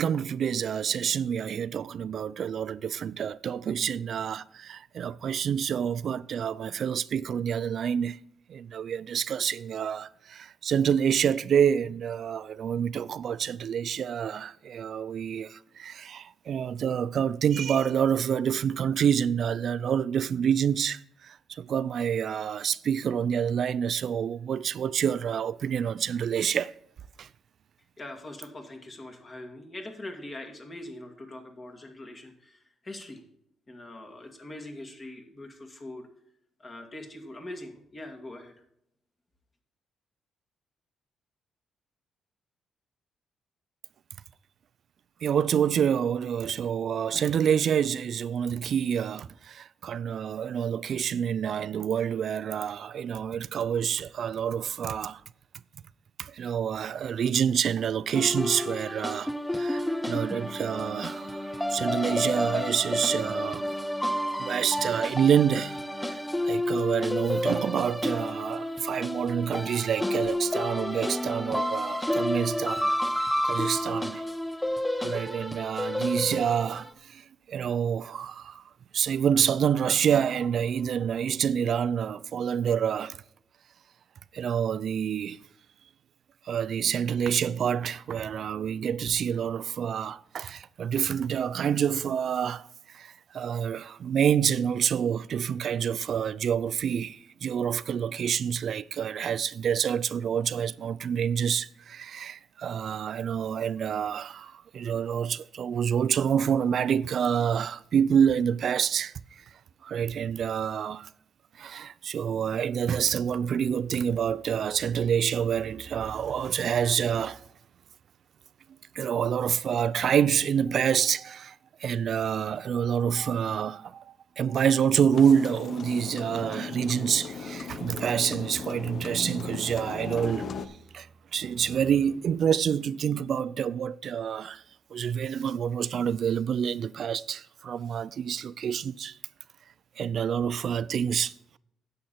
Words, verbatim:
Come to today's uh, session. We are here talking about a lot of different uh, topics and uh, you know questions. So I've got uh, my fellow speaker on the other line, and uh, we are discussing uh, Central Asia today. And uh, you know, when we talk about Central Asia, uh, we you know the, kind of think about a lot of uh, different countries and uh, a lot of different regions. So I've got my uh, speaker on the other line. So what's what's your uh, opinion on Central Asia? Yeah, first of all, thank you so much for having me. Yeah, definitely, I, it's amazing, you know, to talk about Central Asian history. You know, it's amazing history, beautiful food, uh, tasty food, amazing. Yeah, go ahead. Yeah, what's what's your what, uh, so uh, Central Asia is, is one of the key uh, kind of you know location in uh, in the world where uh, you know it covers a lot of uh, you know uh, regions and uh, locations where uh, you know that uh, Central Asia is is uh, vast uh, inland, like uh, where you know we talk about uh, five modern countries like Kazakhstan, Uzbekistan, or uh, Turkmenistan, Tajikistan, right? And uh, these uh, you know so even southern Russia and uh, even uh, eastern Iran uh, fall under uh, you know the uh, the Central Asia part, where uh, we get to see a lot of uh, uh, different uh, kinds of uh, uh, domains and also different kinds of uh, geography, geographical locations. Like uh, it has deserts, and also has mountain ranges. Uh, you know, and uh, it was also, it was also known for nomadic uh, people in the past, right? And uh, so uh, that, that's the one pretty good thing about uh, Central Asia, where it uh, also has uh, you know a lot of uh, tribes in the past, and uh, you know a lot of uh, empires also ruled over these uh, regions in the past, and it's quite interesting because uh, you know it's, it's very impressive to think about uh, what uh, was available, what was not available in the past from uh, these locations, and a lot of uh, things.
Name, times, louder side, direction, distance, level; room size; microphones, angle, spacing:
voice 1, 0.0-8.2 8.5-26.7 27.2-27.3 45.2-55.2 56.2-63.8 64.4-73.0 73.4-74.2 75.0-78.6 78.9-83.2 84.3-85.4 86.5-109.1 109.8-111.1 111.6-117.4 118.9-130.5 130.9-131.1 131.3-134.6 134.9-139.2 140.0-141.6, right 8 dB, 60° right, 0.4 m, -27 dB
voice 2, 28.0-33.2 33.7-36.1 36.6-38.5, left 1 dB, 30° left, 2.2 m, -42 dB
sound 1, 58.1-76.9, left 1 dB, 5° left, 0.5 m, -30 dB
sound 2, 125.1-130.7, left 5 dB, 55° left, 0.8 m, -38 dB
10.5 x 7.7 x 4.3 m
cardioid pair, 90°, 0 cm